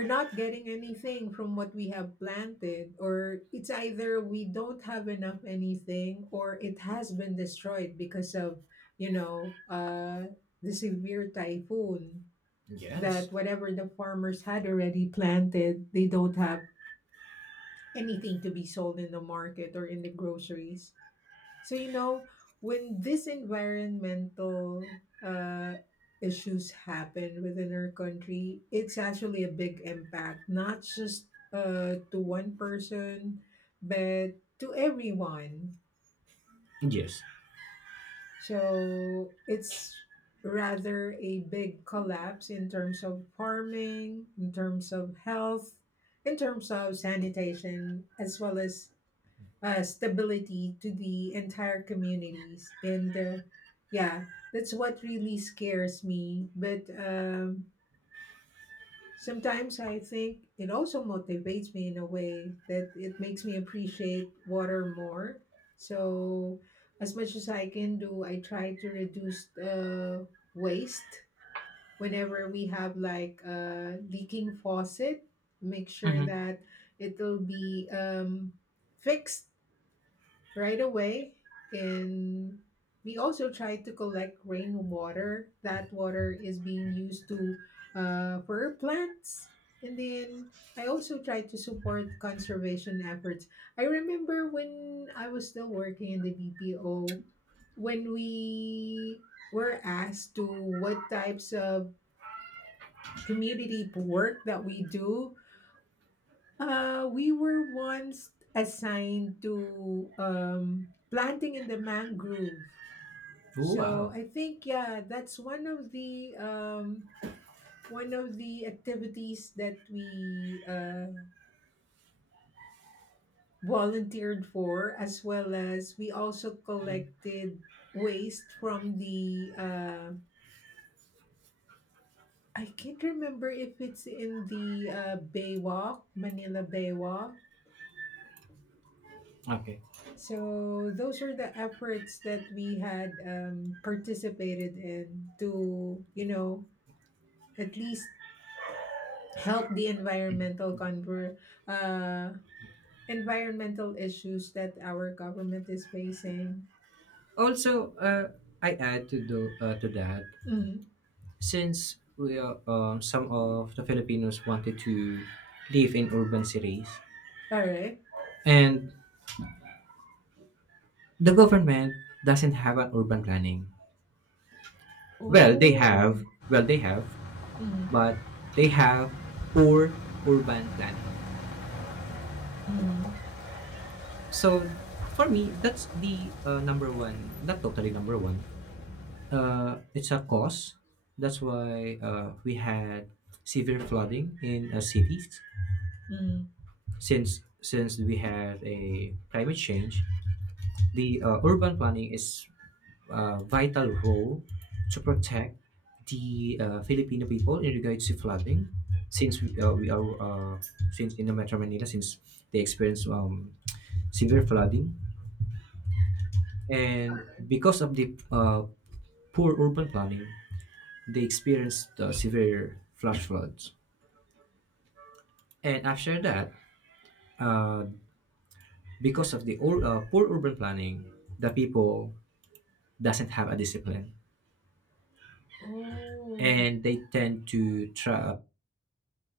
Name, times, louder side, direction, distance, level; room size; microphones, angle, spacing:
voice 1, 0.0-10.3 10.6-12.2 12.9-16.6 17.9-20.9 21.6-22.4 22.6-25.8 26.2-31.2 31.5-33.4 33.8-34.3 34.6-35.7 38.4-40.0 40.4-45.7 46.2-48.9 49.6-53.4 53.9-54.2 54.5-57.7 59.2-65.4 65.8-66.6 67.0-70.2 70.5-71.2 72.0-75.2 75.6-78.5 79.0-79.4 80.6-81.3 81.7-82.6 83.0-87.6 87.9-89.4 89.8-90.4 90.8-97.2 97.8-99.2 99.5-101.9 103.3-105.7 106.6-108.3 108.5-110.8 111.1-112.6 113.6-117.1 117.9-121.3 123.6-127.6 127.9-130.2 132.5-137.3 140.2-146.7 147.6-148.1 149.4-152.4 153.1-156.7 160.4-160.9 167.5-168.0 175.2-176.2 177.6-177.9 182.7-183.2 195.0-195.1 195.5-196.4 200.2-200.9 204.7-205.2 208.5-208.6 208.9-209.0 210.8-210.9 213.9-214.2 215.9-216.4 217.1-217.4 235.6-236.6, left 1 dB, 15° left, 0.5 m, -34 dB
voice 2, 12.7-13.1 17.2-18.0 21.4-21.7 25.3-25.4 36.7-38.5 42.9-43.0 52.7-52.9 58.1-58.3 58.7-59.2 71.5-71.8 76.0-76.3 86.8-86.9 88.0-88.1 93.0-93.1 99.4-99.5 100.9-101.1 102.2-102.7 103.0-103.3 112.9-114.1 117.2-117.3 117.8-117.9 120.8-121.0 122.6-122.7 124.7-124.9 126.8-127.0 137.8-138.3 139.1-140.2 148.4-149.5 150.3-150.4 152.6-152.7 157.4-158.3 158.6-160.3 161.4-167.5 168.1-168.9 169.3-170.1 171.2-173.7 174.5-176.2 176.5-177.0 177.9-178.1 178.4-179.2 179.5-179.9 180.2-181.0 181.3-181.4 183.6-183.8 184.3-188.4 189.3-190.7 191.2-193.0 193.5-196.1 196.9-197.4 197.6-200.0 200.9-202.5 203.1-204.4 204.9-205.5 206.1-208.7 209.1-210.6 210.9-212.1 212.5-214.9 215.2-215.5 215.9-216.1 216.7-218.6 219.3-220.5 220.7-222.7 223.0-223.7 225.0-225.1 225.6-226.5 227.4-228.0 229.0-231.1 231.4-232.1 233.0-234.1 235.5-236.0 236.4-238.3, right 3 dB, 60° right, 0.5 m, -28 dB
sound 1, 176.4-189.6, left 1 dB, 55° left, 0.8 m, -40 dB
2.4 x 2.1 x 3.2 m
head